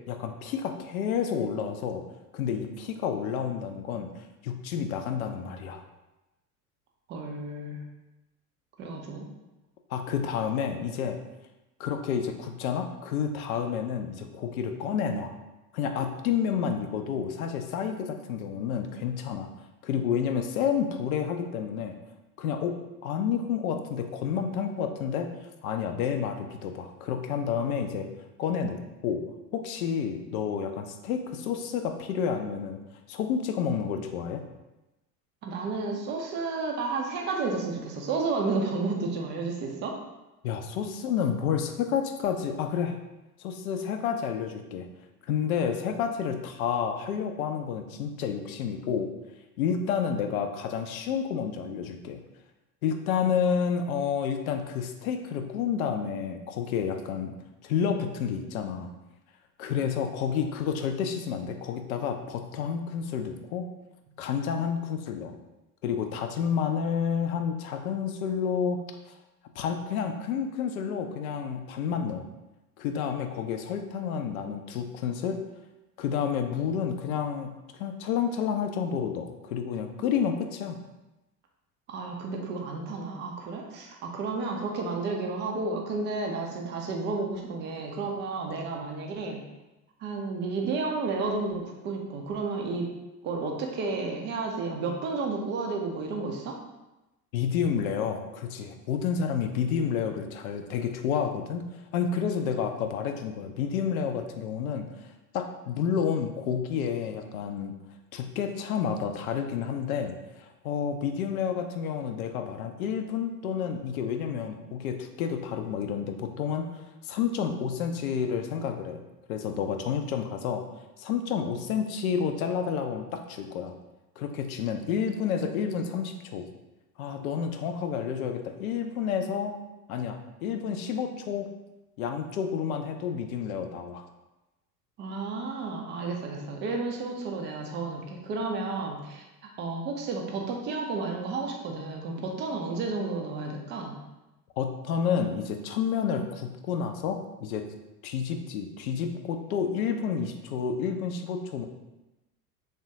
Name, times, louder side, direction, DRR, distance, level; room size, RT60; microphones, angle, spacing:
voice 1, 0.1-2.0 2.3-5.8 9.9-11.2 11.8-15.3 15.7-19.5 19.8-22.0 22.4-22.8 23.0-25.3 25.6-28.1 28.4-28.8 29.0-29.2 29.5-32.8 33.1-34.4 40.4-43.0 43.4-44.9 45.3-49.1 49.6-52.2 52.8-57.4 57.6-58.9 59.6-63.7 64.2-65.3 65.8-69.1 69.6-72.3 72.8-75.4 76.0-80.8 97.3-101.7 101.9-104.9 105.3-107.8 108.1-119.0 119.3-120.6 121.0-123.7 124.2-126.4 127.0-129.6 129.9-131.5 132.0-134.1 144.6-147.7 148.0-151.7, left 7 dB, 60° left, 6 dB, 0.5 m, -30 dB
voice 2, 7.1-7.8 8.8-9.3 35.4-40.0 81.9-89.4 90.0-92.9 93.2-96.6 135.0-139.2 139.6-144.0, right 3 dB, 25° right, 1 dB, 0.4 m, -32 dB
3.4 x 2.2 x 2.7 m, 1.0 s
figure-of-eight pair, 75°, 48 cm